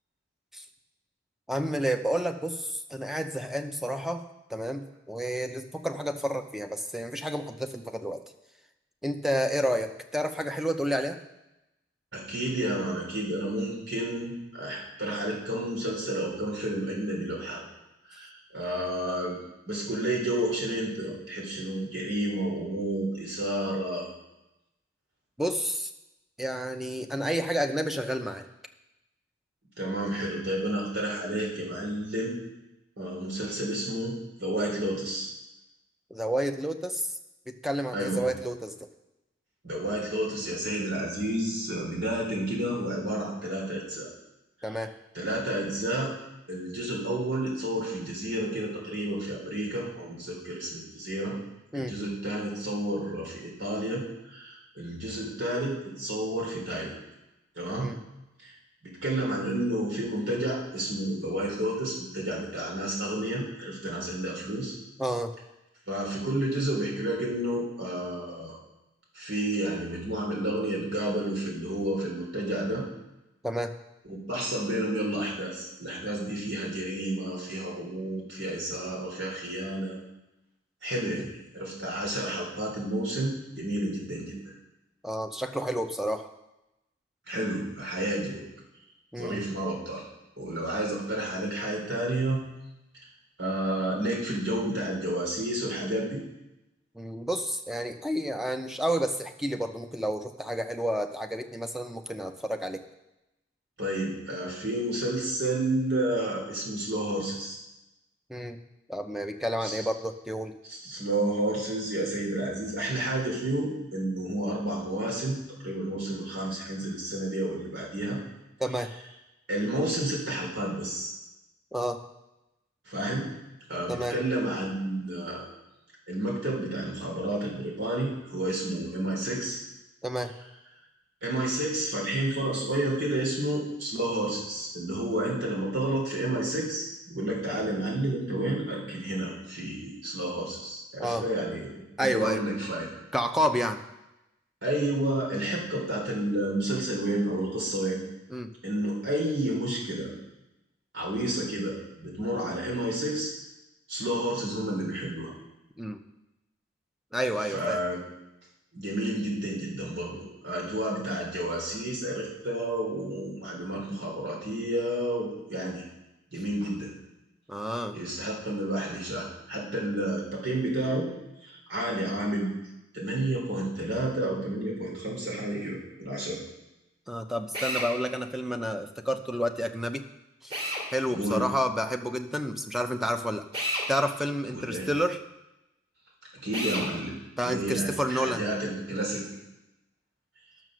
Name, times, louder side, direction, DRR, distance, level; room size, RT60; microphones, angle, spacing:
voice 1, 1.5-8.2 9.0-11.2 25.4-25.9 26.4-28.5 36.1-37.1 37.5-38.8 44.6-44.9 51.7-51.9 57.8-58.0 65.0-65.3 73.4-73.7 81.0-81.3 85.0-86.3 89.1-89.4 96.9-102.8 108.3-108.6 108.9-110.5 118.6-118.9 121.7-122.0 123.9-124.2 130.0-130.3 141.0-141.2 142.0-142.4 143.1-143.8 148.3-148.5 155.8-156.0 157.1-157.8 167.5-168.0 177.1-180.0 180.4-180.5 180.9-183.4 183.9-185.2 187.4-188.5, equal, ahead, 6 dB, 0.6 m, -30 dB
voice 2, 12.1-17.6 18.1-19.4 19.7-24.1 29.8-32.4 33.0-35.3 37.9-38.3 39.6-44.1 45.1-46.1 46.5-51.4 51.7-56.9 57.6-57.9 58.4-58.5 58.8-64.8 65.9-68.6 69.1-72.8 74.1-80.0 80.8-84.4 87.3-88.4 89.2-90.0 90.4-92.4 93.4-96.2 103.8-107.6 109.6-109.7 110.7-118.2 119.5-121.1 122.9-123.3 123.7-125.5 126.1-129.6 131.2-143.0 144.6-148.0 148.6-150.1 150.9-153.3 153.9-155.3 157.5-158.0 158.7-165.8 166.3-166.9 167.9-171.1 171.4-172.5 172.9-176.4 181.1-181.5 184.5-184.9 186.4-187.1 187.5-189.2, right 1 dB, 80° right, -2 dB, 3.5 m, -31 dB
Drill, 177.5-177.9 180.5-180.9 183.5-183.9 186.5-186.9, equal, 30° right, 2.4 m, -30 dB
11.0 x 6.6 x 6.2 m, 0.95 s
head